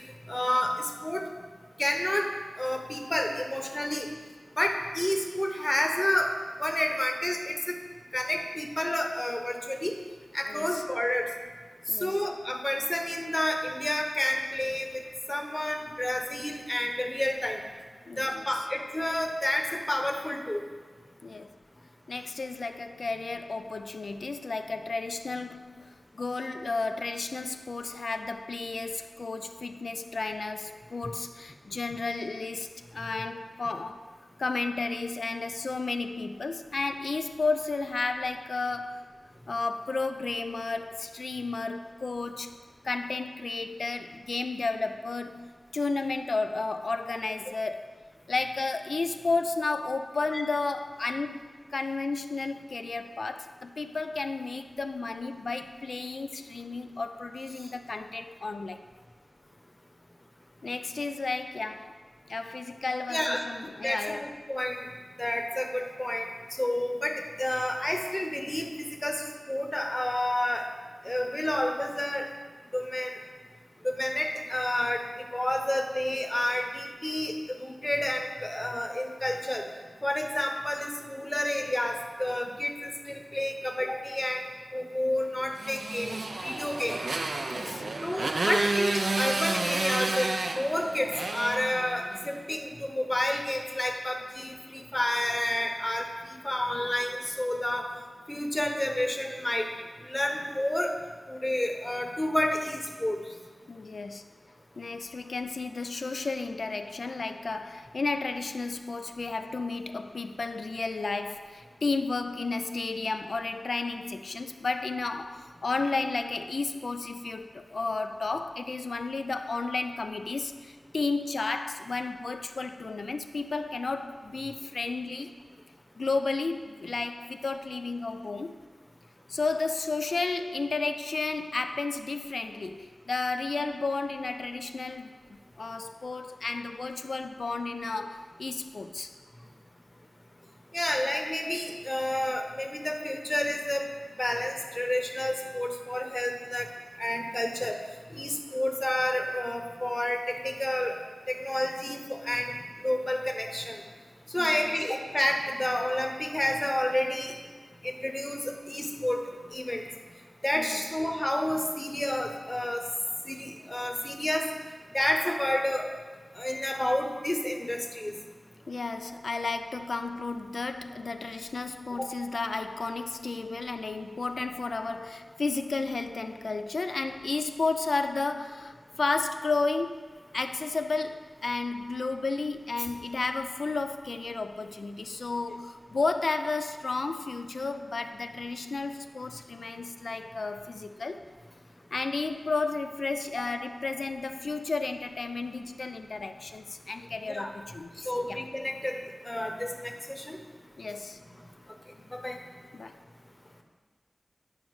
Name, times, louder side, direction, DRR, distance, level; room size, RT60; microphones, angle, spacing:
voice 1, 0.3-1.2 1.8-2.3 2.6-4.1 4.6-6.3 6.6-7.7 8.1-9.9 10.3-11.3 12.0-15.0 15.3-17.6 18.2-20.6 50.3-50.4 63.1-63.4 63.8-64.8 65.2-66.3 66.6-70.6 71.0-72.3 72.7-73.1 73.8-75.0 75.3-79.6 80.0-87.0 88.0-96.1 96.4-97.9 98.3-99.7 100.1-100.9 101.3-103.2 140.7-143.9 144.2-146.7 147.0-147.8 148.1-151.0 151.3-152.6 152.8-153.8 154.3-157.3 157.8-159.2 159.5-159.8 160.4-162.8 163.2-164.5 164.9-165.9 166.4-168.2 172.0-172.1 185.5-185.6 197.3-197.5 198.1-199.0 199.2-200.4 202.1-202.4, left 1 dB, 20° left, 3 dB, 0.9 m, -30 dB
voice 2, 10.5-10.8 11.9-12.1 18.1-18.5 21.2-21.5 22.1-34.0 34.4-39.1 39.5-42.6 42.8-48.0 48.3-58.8 60.6-62.0 62.3-64.3 87.5-87.9 103.7-104.3 104.8-125.3 126.0-128.6 129.3-135.2 135.6-139.1 154.4-154.7 160.6-160.8 168.7-191.3 191.9-198.4 200.8-201.2 202.7-203.0, left 3 dB, 75° left, 8 dB, 0.4 m, -32 dB
Motorcycle, 85.6-92.3, right 2 dB, 75° right, 0.6 m, -31 dB
9.7 x 5.2 x 4.8 m, 1.5 s
wide cardioid pair, 70°, 0 cm